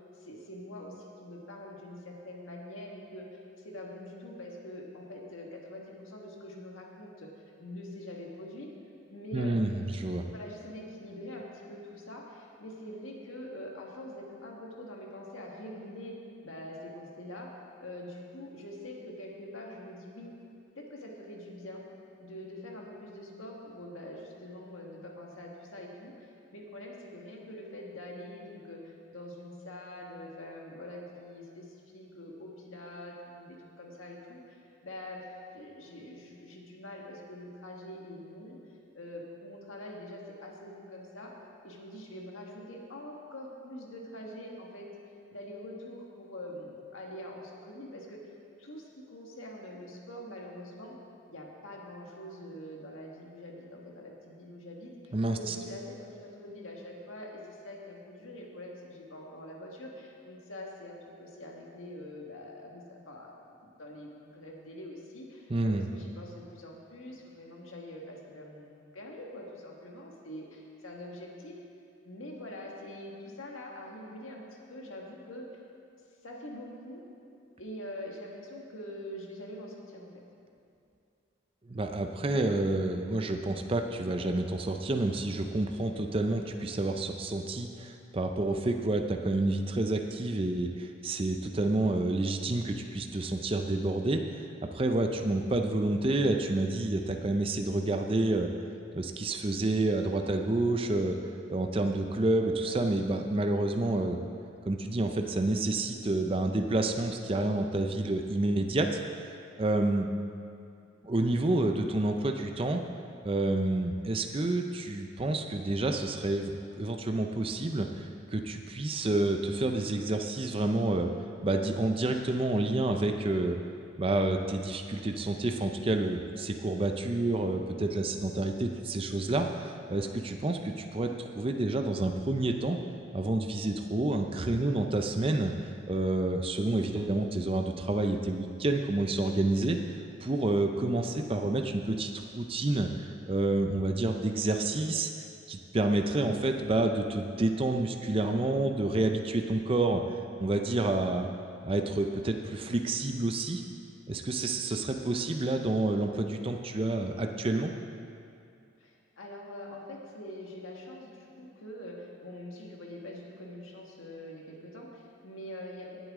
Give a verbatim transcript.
c'est c'est moi aussi qui me parle d'une certaine manière et que c'est pas bon du tout parce qu'en fait, heu, quatre-vingt-dix pour cent de ce que je me raconte ne s'est jamais produit. Mais heu, Mmh, je vois. voilà, j'essaie d'équilibrer un petit peu tout ça, mais c'est vrai que, heu, à force d'être un peu trop dans mes pensées, à réguler, bah, ces pensées-là, heu, du coup, je sais que quelque part, je me dis: «Oui, peut-être que ça te ferait du bien de de faire un peu plus de sport pour, heu, bah, justement, heu, ne pas penser à tout ça et tout». Mais le problème, c'est que rien que le fait d'aller donc, heu, dans une salle, heu, enfin voilà, qui est spécifique, heu, aux pilates ou des trucs comme ça et tout, bah, j'ai j'ai je j'ai du mal parce que le trajet est long. Heu, pour mon travail, déjà, c'est assez long comme ça et je me dis: «Je vais me rajouter encore plus de trajets, en fait, d'aller-retour pour, hem, aller à en centre-ville». Parce que tout ce qui concerne le sport, malheureusement, il y a pas grand-chose, heu, dans la ville où j'habite, en fait, dans la petite ville où j'habite. Il faut se Mince. déplacer dans le centre-ville à chaque fois et c'est ça qui est un peu dur et le problème, c'est que j'ai pas encore la voiture. Donc ça, c'est un truc aussi à régler, heu, bah, récem enfin, dans les plus brefs délais aussi. Heu, parce que j'y pense de plus en plus. Il faut vraiment que j'aille, heu, passer, bah, mon mon permis quoi, tout simplement. C'est c'est un objectif. Mais voilà, c'est tout ça là, à réguler un petit peu, j'avoue que ça fait beaucoup et heu, j'ai l'impression que je vais jamais m'en sortir, en fait. Bah, après, heu, moi je pense pas que tu vas jamais t'en sortir, même si je comprends totalement que tu puisses avoir ce ressenti par rapport au fait que, voilà, tu as quand même une vie très active et c'est totalement, heu, légitime que tu puisses te sentir débordé. Après, voilà, tu manques pas de volonté. Là, tu m'as dit, tu as quand même essayé de regarder, heu heu, ce qui se faisait à droite à gauche, heu, en termes de clubs et tout ça, mais bah, malheureusement, heu, comme tu dis, en fait, ça nécessite, heu, bah, un déplacement parce qu'il y a rien dans ta ville immédiate. Hem Au niveau, heu, de ton emploi du temps, hem, est-ce que tu penses que déjà ce serait év éventuellement possible que tu puisses, heu, te faire des exercices vraiment, heu, bah, di en directement en lien avec, heu, bah, heu, tes difficultés de santé, enfin en tout cas le ces courbatures, heu, peut-être la sédentarité, toutes ces choses-là. Est-ce que tu penses que tu pourrais te trouver déjà dans un premier temps, avant de viser trop haut, un créneau dans ta semaine, heu, selon évidemment tes horaires de travail et tes week-ends, comment ils sont organisés, pour, heu, commencer par remettre une petite routine, heu, on va dire d'exercice qui te permettrait en fait, bah, de te détendre musculairement, de réhabituer ton corps, on va dire à à être peut-être plus flexible aussi? Est-ce que c'est ce serait possible là dans, heu, l'emploi du temps que tu as, heu, actuellement? Alors, heu, en fait, c'est j'ai la chance du coup que, heu, bon, même si je le voyais pas du tout comme une chance, heu, il y a quelque temps, mais, heu, il y a une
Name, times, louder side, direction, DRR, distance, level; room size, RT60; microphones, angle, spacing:
voice 1, 0.2-3.4 3.6-7.3 7.6-8.7 9.1-9.7 10.3-16.2 16.4-17.5 17.8-20.3 20.7-21.9 22.2-38.6 38.9-41.3 41.6-44.9 45.3-48.2 48.6-51.0 51.3-63.3 63.6-71.6 72.0-75.5 76.2-77.0 77.6-80.1 158.8-166.0, left 1 dB, 90° left, -1 dB, 1.7 m, -44 dB
voice 2, 9.3-10.2 55.1-55.6 65.5-65.9 81.7-94.2 94.7-98.5 98.9-101.1 101.5-104.2 104.7-109.3 109.6-110.1 111.0-112.8 113.2-116.5 116.8-121.1 121.4-123.6 124.0-132.8 133.1-139.8 140.2-145.1 145.5-151.3 151.6-153.6 154.1-157.7, right 2 dB, 25° right, 4 dB, 0.5 m, -29 dB
18.0 x 8.1 x 3.7 m, 2.5 s
head